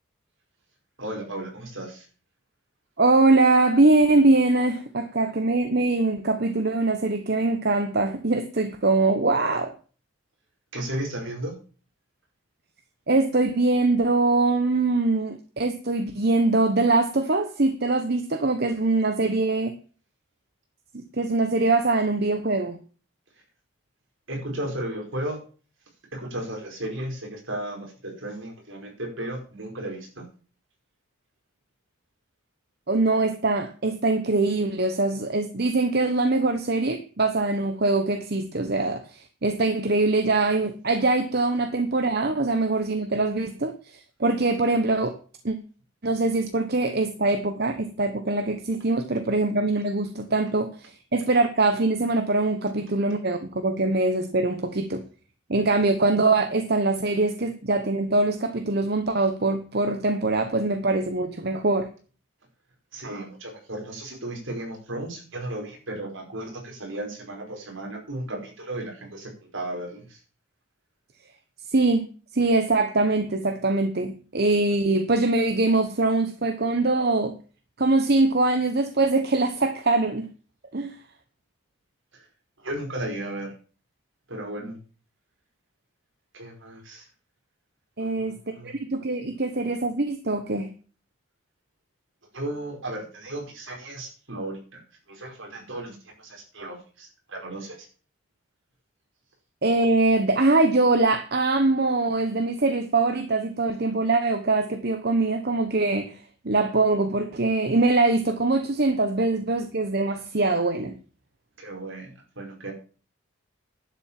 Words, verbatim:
Hola Paula, ¿cómo estás? Hola, bien, bien. eh, Acá que me, me vi un capítulo de una serie que me encanta y estoy como, wow. ¿Qué serie estás viendo? Estoy viendo, mm, estoy viendo The Last of Us, si te lo has visto, como que es una serie, que es una serie basada en un videojuego. He escuchado sobre el videojuego, he escuchado sobre la serie, sé que está bastante trending últimamente, pero nunca la he visto. Oh, no, está, está increíble, o sea, es- es- dicen que es la mejor serie basada en un juego que existe, o sea, está increíble, ya hay, ya hay toda una temporada, o sea, mejor si no te la has visto, porque, por ejemplo, n- no sé si es porque esta época, esta época en la que existimos, pero, por ejemplo, a mí no me gusta tanto esperar cada fin de semana para un capítulo nuevo, como que me desespero un poquito. En cambio, cuando a- están las series que ya tienen todos los capítulos montados por, por temporada, pues me parece mucho mejor. Sí, mucho mejor. No sé si tuviste Game of Thrones, yo no lo vi, pero me acuerdo que salían semana por semana un capítulo y la gente se juntaba a verlos. Sí, sí, exactamente, exactamente. Y pues yo me vi Game of Thrones fue cuando, como cinco años después de que la sacaron. Yo nunca la llegué a ver, pero bueno, ¿qué más? Este, pero ¿y tú qué, y qué series has visto o qué? Yo, a ver, te digo mis series favoritas. Mi serie favorita de todos los tiempos es The Office. ¿La conoces? Eh, de- ay, yo la amo, es de mis series favoritas y todo el tiempo la veo cada vez que pido comida, como que la pongo porque, y me la he visto como ochocientas veces, pero es que es demasiado buena. Qué buena. Bueno, ¿qué?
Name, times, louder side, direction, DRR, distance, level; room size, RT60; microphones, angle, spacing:
voice 1, 1.0-2.0 10.7-11.5 24.3-25.4 26.1-30.2 62.9-70.2 82.6-83.5 84.3-84.8 86.3-87.0 88.0-88.7 92.3-94.8 95.1-97.8 111.6-112.7, right 1 dB, 70° right, 1 dB, 5.2 m, -35 dB
voice 2, 3.0-9.7 13.1-19.7 20.9-22.8 32.9-45.1 45.4-45.6 46.0-55.0 55.5-61.9 71.7-72.1 72.3-77.3 77.8-80.3 80.7-81.0 88.0-88.3 88.6-90.7 99.6-106.2 106.4-111.0, right 2 dB, 50° right, 8 dB, 1.1 m, -23 dB
11.5 x 7.3 x 7.4 m, 0.39 s
head